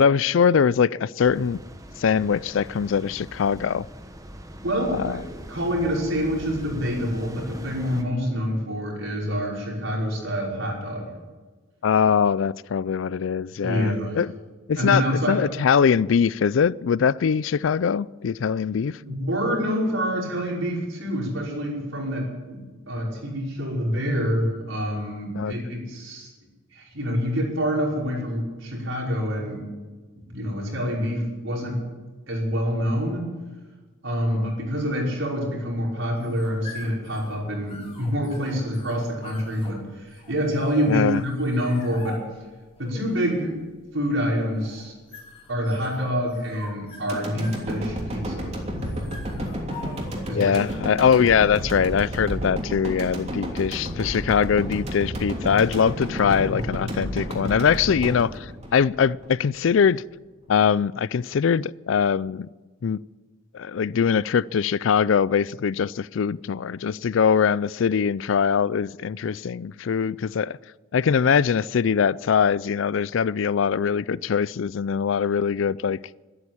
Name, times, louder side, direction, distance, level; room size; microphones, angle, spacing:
voice 1, 0.0-1.6 2.0-3.8 4.9-5.2 11.8-14.3 14.7-18.9 25.3-25.5 34.3-34.5 40.9-41.2 50.3-60.0 60.5-62.5 62.8-63.0 63.5-70.6 70.9-76.0, left 7 dB, 70° left, 0.4 m, -22 dB
sound 1, 1.2-8.0, equal, 15° right, 1.1 m, -41 dB
voice 2, 4.6-5.2 5.5-11.1 13.6-14.2 14.8-15.4 19.0-22.6 22.9-26.3 26.7-29.6 30.2-31.8 32.3-33.2 34.0-42.2 42.8-43.5 43.9-44.9 45.5-48.5 50.3-50.6 51.1-51.2, equal, 70° right, 5.2 m, -26 dB
sound 2, 36.0-50.9, left 2 dB, 25° left, 2.6 m, -44 dB
sound 3, 47.1-59.3 59.7-59.8, equal, 35° right, 3.1 m, -31 dB
12.5 x 12.5 x 8.7 m
head